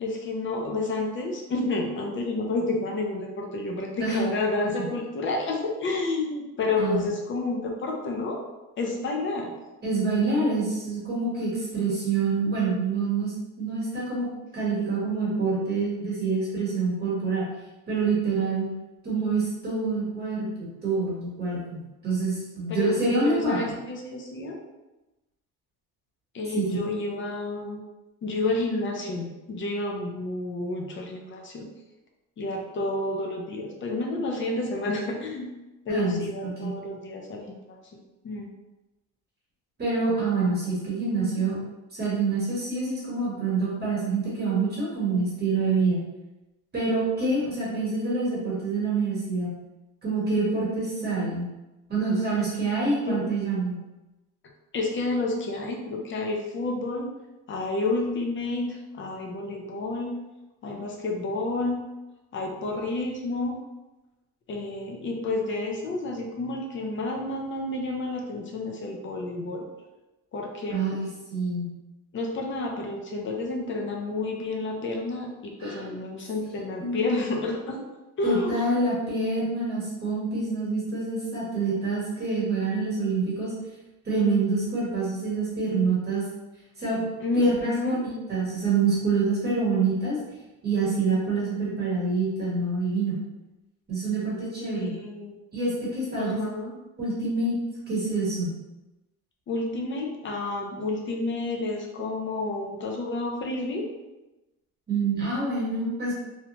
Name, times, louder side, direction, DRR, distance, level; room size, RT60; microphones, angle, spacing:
voice 1, 0.0-8.4 8.8-9.5 22.7-22.9 23.2-24.6 26.3-27.8 28.2-31.7 32.4-35.5 35.9-37.8 38.2-38.5 53.1-53.2 54.7-57.1 57.5-60.1 60.6-61.8 62.3-63.5 64.5-69.6 70.3-70.8 72.1-77.8 78.2-78.5 87.2-88.0 94.7-95.4 96.1-96.7 99.5-103.9, left 2 dB, 35° left, 0 dB, 0.5 m, -30 dB
voice 2, 9.8-13.3 13.6-14.3 14.5-17.5 17.9-18.7 19.0-23.7 26.5-26.8 35.9-36.7 39.8-41.6 41.9-46.0 46.7-49.5 50.0-51.5 51.9-53.8 70.7-71.7 75.6-76.0 76.8-77.2 78.2-83.5 84.0-86.2 86.8-87.1 87.3-90.2 90.6-93.2 93.9-95.0 95.5-96.3 97.0-97.5 97.9-98.5 104.9-106.1, right 3 dB, 30° right, -7 dB, 1.2 m, -26 dB
2.7 x 2.2 x 2.8 m, 1.0 s
cardioid pair, 140°, 34 cm